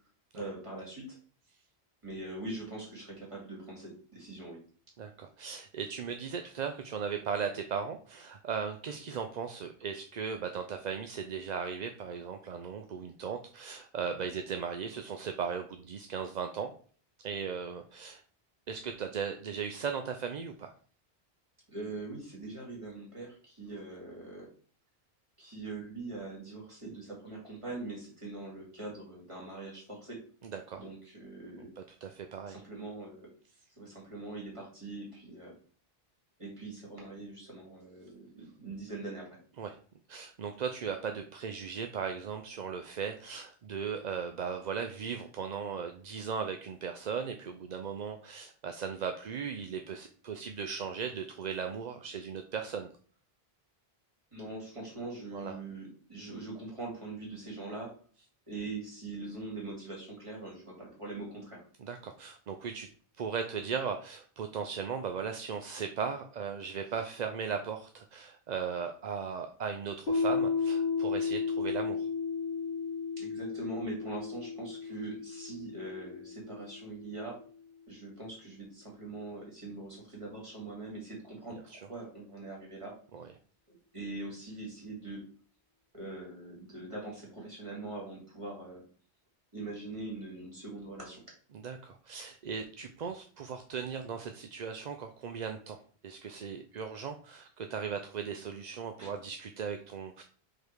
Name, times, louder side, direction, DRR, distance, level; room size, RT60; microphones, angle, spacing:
voice 1, 0.3-1.2 2.0-4.6 21.7-24.5 25.4-30.2 30.8-31.7 32.5-33.3 33.8-35.6 36.4-39.4 54.3-57.9 58.5-61.6 73.2-77.4 77.9-82.9 83.7-85.2 85.9-88.8 89.5-91.2 99.0-99.1, right 2 dB, 30° right, -3 dB, 2.6 m, -42 dB
voice 2, 5.0-16.7 17.2-18.2 18.7-20.7 30.4-30.8 31.8-32.6 39.6-39.8 40.1-52.9 55.3-55.6 61.8-62.9 63.2-72.1 81.5-81.8 83.1-83.3 91.5-100.2, right 6 dB, 50° right, 6 dB, 0.6 m, -37 dB
Piano, 70.1-77.3, left 5 dB, 50° left, 1.2 m, -34 dB
5.2 x 4.0 x 4.7 m, 0.44 s
omnidirectional pair, 1.1 m